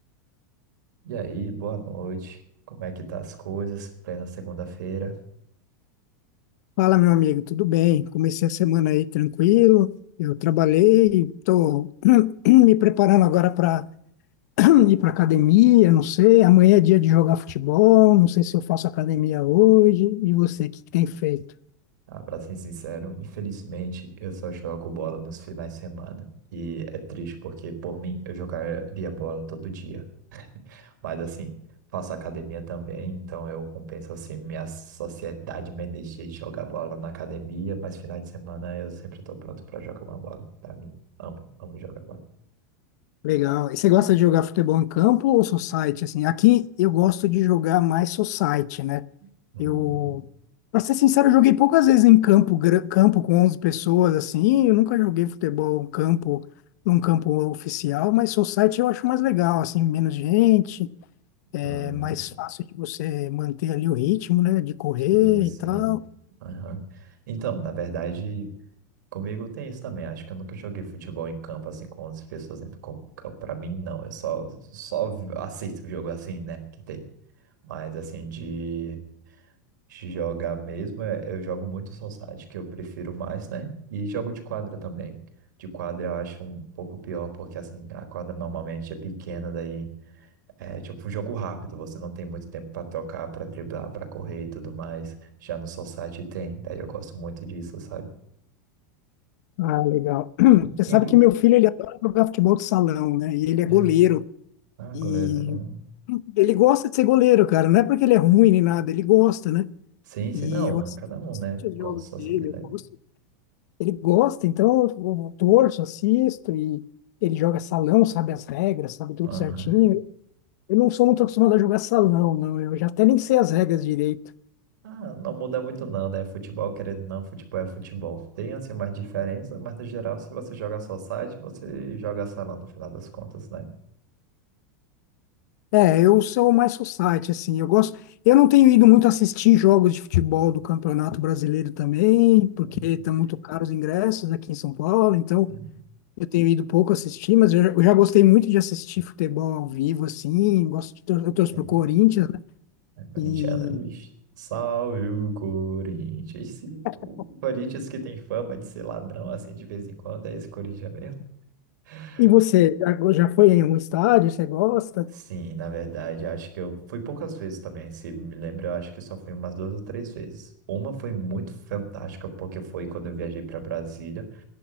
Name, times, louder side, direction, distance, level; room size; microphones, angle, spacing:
voice 1, 1.0-2.4 2.7-5.2 22.1-26.2 26.5-30.1 30.3-31.5 31.9-40.9 41.2-42.2 49.5-50.2 61.6-62.2 65.1-65.9 66.4-68.5 69.1-76.6 76.9-77.0 77.6-79.0 79.9-85.2 85.6-89.9 90.1-90.3 90.6-98.1 100.6-101.2 103.7-104.0 104.8-105.8 110.1-112.7 119.2-119.8 124.8-133.7 142.7-143.1 145.5-145.7 151.5-151.9 153.0-154.1 154.4-161.2 161.9-162.2 165.1-174.4, right 6 dB, 75° right, 4.1 m, -33 dB
voice 2, 6.8-9.9 10.2-13.9 14.6-21.4 43.2-49.0 49.6-50.2 50.7-56.4 56.9-60.9 61.5-66.0 99.6-104.2 104.9-105.6 106.1-109.7 110.3-110.8 111.6-112.8 113.8-116.8 117.2-120.0 120.7-124.2 135.7-137.9 138.3-145.5 146.3-152.3 153.2-153.8 156.9-157.0 162.2-165.1, left 16 dB, 65° left, 0.8 m, -20 dB
15.0 x 10.5 x 7.1 m
supercardioid pair, 135°, 10 cm